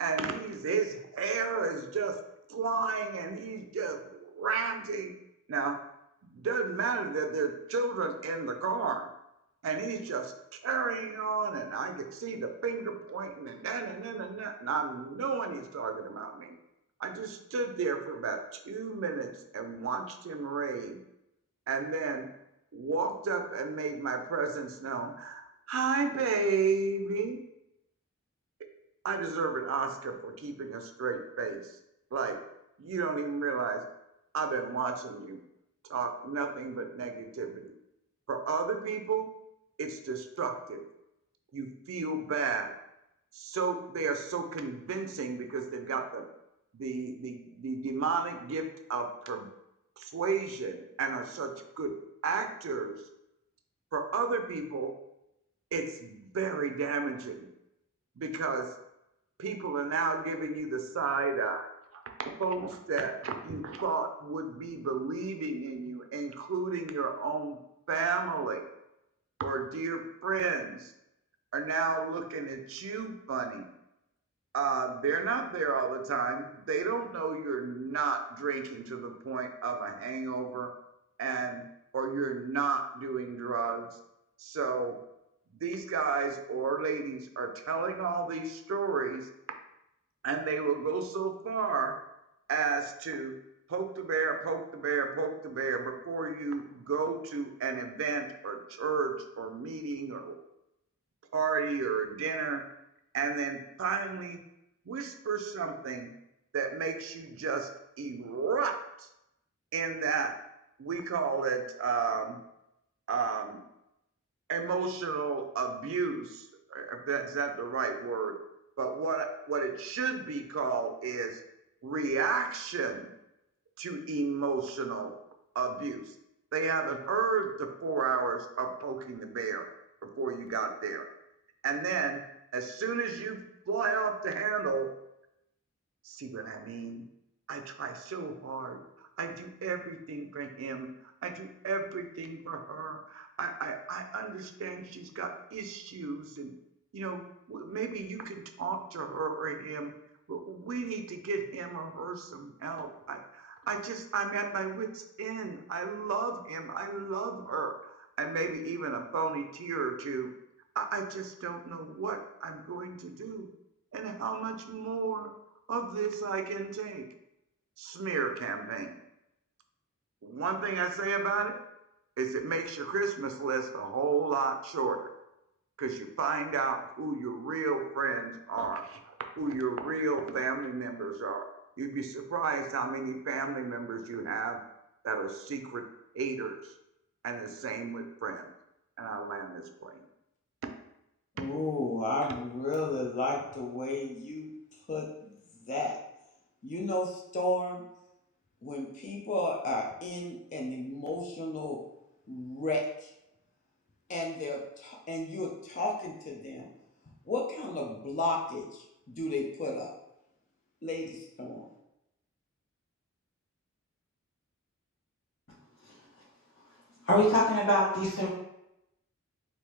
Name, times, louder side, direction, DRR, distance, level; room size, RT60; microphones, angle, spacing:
voice 1, 0.0-2.1 2.5-5.1 5.5-5.8 6.3-9.1 9.6-10.3 10.6-16.5 17.0-18.4 18.6-21.0 21.7-22.3 22.7-27.4 29.0-31.6 32.1-32.4 32.8-33.8 34.3-35.4 35.9-37.8 38.3-39.3 39.8-40.8 41.5-42.7 43.3-46.3 46.7-49.5 50.0-51.9 52.2-53.0 53.9-54.9 55.7-57.5 58.2-58.7 59.4-67.6 67.9-68.6 69.4-70.9 71.5-73.7 74.5-80.7 81.2-81.6 81.9-83.9 84.4-84.9 85.5-89.3 90.2-92.0 92.5-93.3 93.7-100.3 101.3-102.6 103.1-104.4 104.9-106.1 106.5-107.7 108.0-109.1 109.7-110.3 110.8-112.4 113.1-113.6 114.5-116.4 116.7-118.3 118.8-121.4 121.8-123.1 123.8-125.1 125.6-126.0 126.5-129.6 130.2-131.1 131.6-132.2 132.5-134.9 136.0-137.0 137.5-140.9 141.2-146.5 146.9-147.2 147.5-149.9 150.3-160.3 160.8-163.5 163.9-165.3 165.7-167.1 167.8-168.9 170.2-171.5 172.2-175.1 175.8-179.0 179.4-181.5 181.8-184.6 185.0-185.8 186.1-186.6 187.2-188.5 189.0-190.0, right 5 dB, 80° right, 6 dB, 0.4 m, -33 dB
voice 2, 191.4-194.5 194.9-195.1 195.7-196.0 196.6-197.8 198.6-201.8 202.3-202.8 204.1-206.7 207.3-209.9 210.8-211.6, left 2 dB, 35° left, 0 dB, 0.4 m, -33 dB
voice 3, 217.0-218.3, left 1 dB, 60° left, -9 dB, 0.9 m, -24 dB
3.4 x 2.6 x 3.0 m, 0.84 s
head